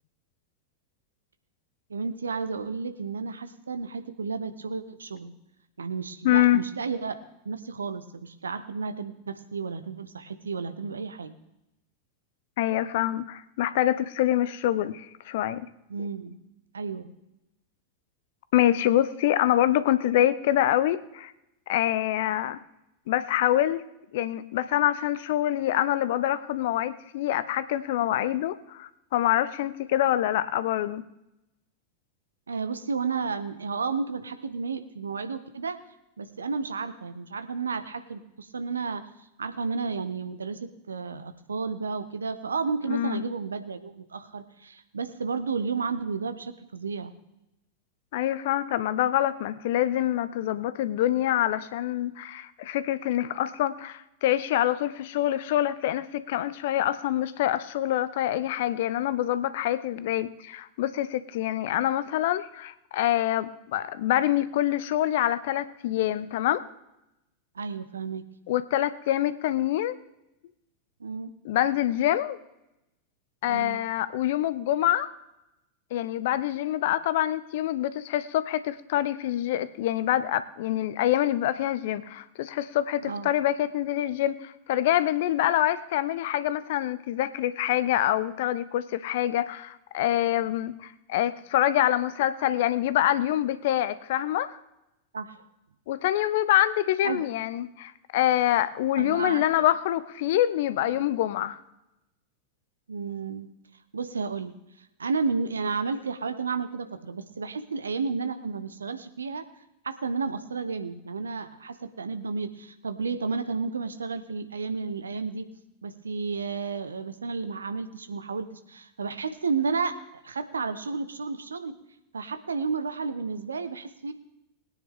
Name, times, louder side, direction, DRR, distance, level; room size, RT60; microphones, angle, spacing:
voice 1, 1.9-5.3 5.8-7.2 7.4-11.3 15.9-16.4 16.7-17.1 32.5-35.8 36.2-39.0 39.4-47.1 67.5-68.2 71.0-71.3 73.4-73.8 83.1-83.3 95.1-95.4 97.0-97.2 98.9-99.5 100.9-101.1 102.9-103.5 103.9-104.5 105.0-109.4 109.8-115.5 115.8-119.9 120.2-121.7 122.1-124.1, right 4 dB, 75° right, 10 dB, 1.0 m, -32 dB
voice 2, 6.2-6.6 12.6-15.7 18.5-21.3 21.7-22.6 23.1-23.8 24.1-31.0 42.9-43.2 48.1-66.6 68.5-69.9 71.4-72.4 73.4-75.1 75.9-94.6 95.9-101.6, left 13 dB, 55° left, 15 dB, 0.7 m, -25 dB
20.5 x 9.6 x 3.7 m, 0.89 s
figure-of-eight pair, 90°, 0 cm